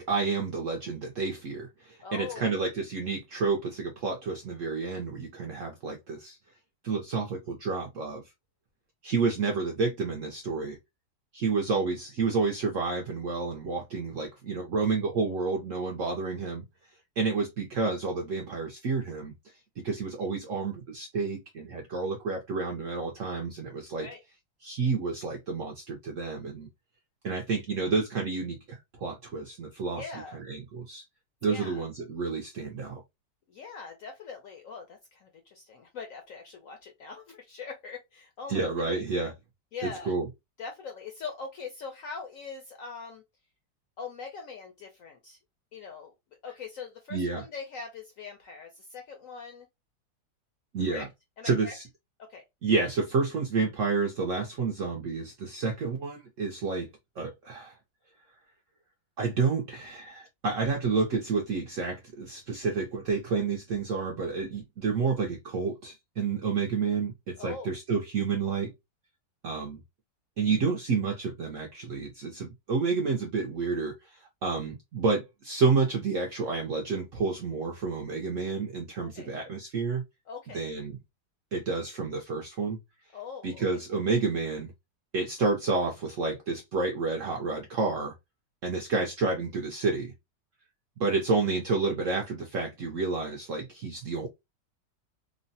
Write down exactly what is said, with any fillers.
I am the legend that they fear. And it's kind of Oh. like this unique trope. It's like a plot twist in the very end where you kind of have like this philosophical drop of he was never the victim in this story. He was always he was always survived and well and walking like, you know, roaming the whole world, no one bothering him. And it was because all the vampires feared him because he was always armed with a stake and had garlic wrapped around him at all times. And it was like Right. he was like the monster to them. And and I think, you know, those kind of unique plot twists and the philosophy Yeah. kind of angles, those are the Yeah. ones that really stand out. Yeah, definitely. Oh, that's kind of interesting. I might have to actually watch it now for sure. Oh Yeah, my right. goodness. Yeah. It's Yeah, cool. definitely. So, okay, so how is um Omega Man different? You know, b- okay, so the first one Yeah. they have is vampires. The second one, Yeah. correct? Am I So correct? this Okay. yeah, so first one's vampires, the last one's zombies. The second one is like uh, I don't I- I'd have to look and see what the exact specific what they claim these things are, but it, they're more of like a cult in Omega Man. It's like they're Oh, still human like. Um, and you don't see much of them actually. It's it's a Omega Man's a bit weirder. Um, but so much of the actual I Am Legend pulls more from Omega Man in terms of okay. atmosphere Okay. than it does from the first one. Oh, okay. Because Omega Man, it starts off with like this bright red hot rod car, and this guy's driving through the city. But it's only until a little bit after the fact you realize like he's the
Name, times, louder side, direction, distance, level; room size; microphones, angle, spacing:
voice 1, 0.0-6.4 6.8-8.2 9.0-10.8 11.3-16.6 17.2-19.3 19.8-24.1 24.6-26.7 27.2-30.0 30.3-31.0 31.4-33.0 38.5-39.4 39.8-40.2 47.1-47.4 50.7-51.1 51.4-51.8 52.6-56.9 57.2-57.7 59.2-68.7 69.4-69.8 70.4-80.0 80.5-81.0 81.5-82.8 83.4-84.7 85.1-88.1 88.6-90.1 91.0-94.3, right 4 dB, 70° right, 0.7 m, -30 dB
voice 2, 2.0-2.6 24.0-24.2 29.9-30.4 31.4-31.8 33.5-39.0 39.7-40.1 40.6-43.2 44.0-45.4 45.7-46.1 46.4-49.7 50.9-51.1 51.4-51.7 52.3-52.4 67.4-67.7 79.0-79.3 80.3-80.7 83.1-83.6, left 5 dB, 70° left, 0.8 m, -42 dB
3.1 x 2.1 x 2.6 m
omnidirectional pair, 1.9 m